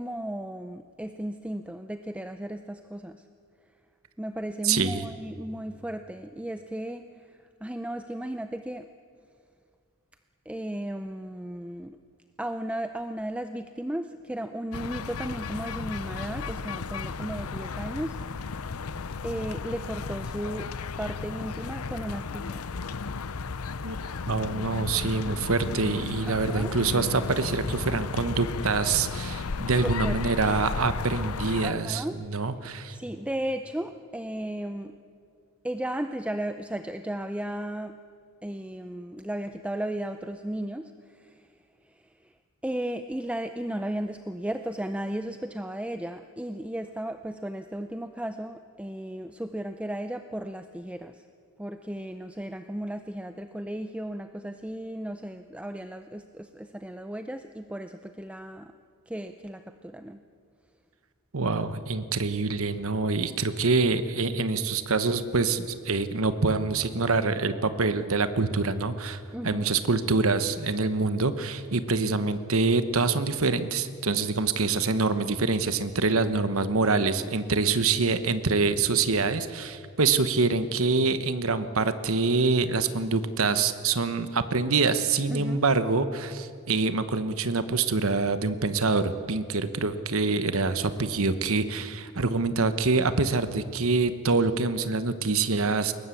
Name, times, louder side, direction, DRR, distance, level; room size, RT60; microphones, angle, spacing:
voice 1, 0.0-3.2 4.2-7.0 7.6-8.9 10.5-12.0 12.4-18.2 19.2-20.7 21.0-22.6 26.3-26.8 29.8-30.2 31.6-32.2 32.9-34.9 35.6-38.0 38.4-40.9 42.6-51.1 51.6-58.7 59.1-60.2 69.3-69.7 85.3-85.6, right 1 dB, 5° right, 8 dB, 0.5 m, -35 dB
voice 2, 4.6-5.1 23.8-33.0 61.3-95.9, right 4 dB, 70° right, 11 dB, 1.1 m, -25 dB
sound 1, 14.7-31.7, left 4 dB, 80° left, 0.7 m, -34 dB
22.0 x 19.0 x 8.5 m, 2.2 s
head